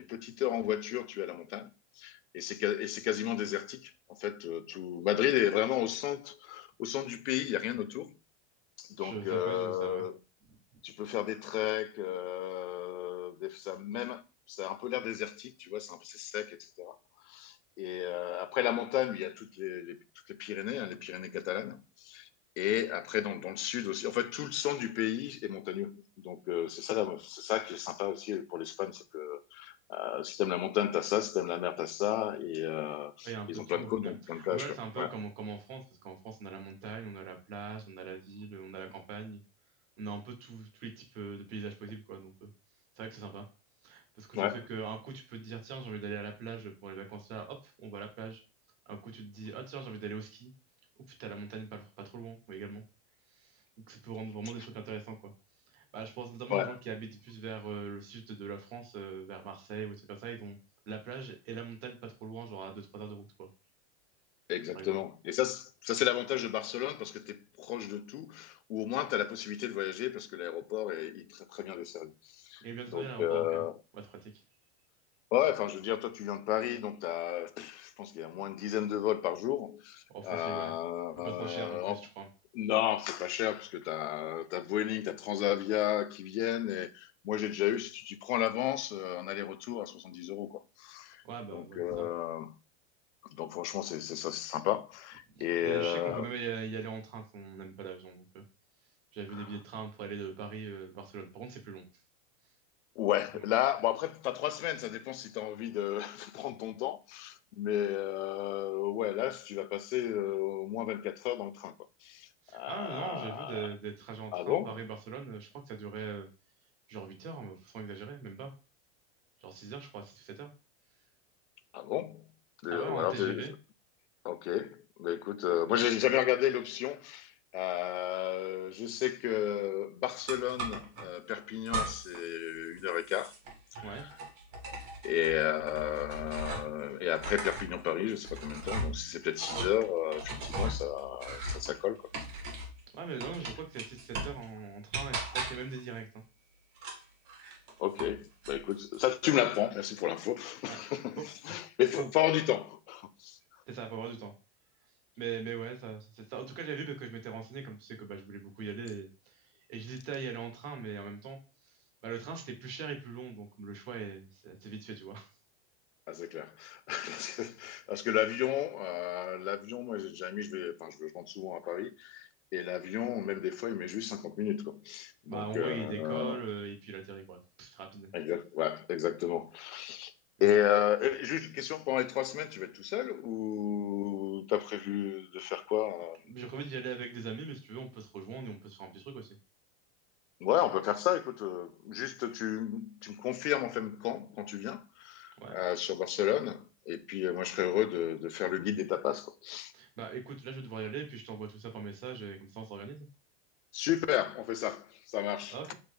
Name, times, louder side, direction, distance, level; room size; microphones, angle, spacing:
voice 1, 0.0-1.7 2.0-8.1 8.8-10.1 10.8-14.2 14.5-17.0 17.3-20.0 20.3-22.3 22.6-35.1 44.3-44.6 56.5-56.8 64.5-72.1 72.4-72.6 72.9-73.8 75.3-82.0 82.5-91.2 91.5-92.5 93.2-96.3 99.3-99.5 103.0-111.7 112.0-113.6 114.3-114.8 121.7-122.2 122.6-123.5 124.2-133.3 133.8-134.1 134.7-134.8 135.0-142.1 147.8-153.4 166.1-176.4 178.1-180.1 180.4-186.2 190.4-199.7 203.7-205.7, left 13 dB, 80° left, 0.5 m, -33 dB
voice 2, 9.0-10.0 33.2-39.4 40.0-42.5 43.0-43.4 43.8-48.4 48.9-50.5 51.1-52.8 53.3-55.3 55.7-60.6 60.9-63.5 64.7-65.0 72.6-73.6 73.9-74.4 80.1-80.7 81.2-82.3 91.2-92.1 95.3-98.4 99.1-101.8 112.4-116.3 116.9-118.5 119.4-120.5 122.7-123.5 133.8-134.1 142.9-146.2 150.7-150.8 151.2-151.3 152.0-152.1 153.7-154.3 155.2-161.4 161.6-165.3 175.3-178.1 180.4-180.6 186.3-189.3 195.4-195.6 199.7-203.1 205.5-205.7, right 6 dB, 60° right, 1.2 m, -41 dB
sound 1, 130.3-131.0 131.7-132.2 132.5-136.8 137.1-142.8 143.2-144.4 144.9-145.7 146.8-148.2 148.4-149.0, right 1 dB, 30° right, 1.2 m, -38 dB
3.6 x 2.1 x 3.3 m
supercardioid pair, 160°, 34 cm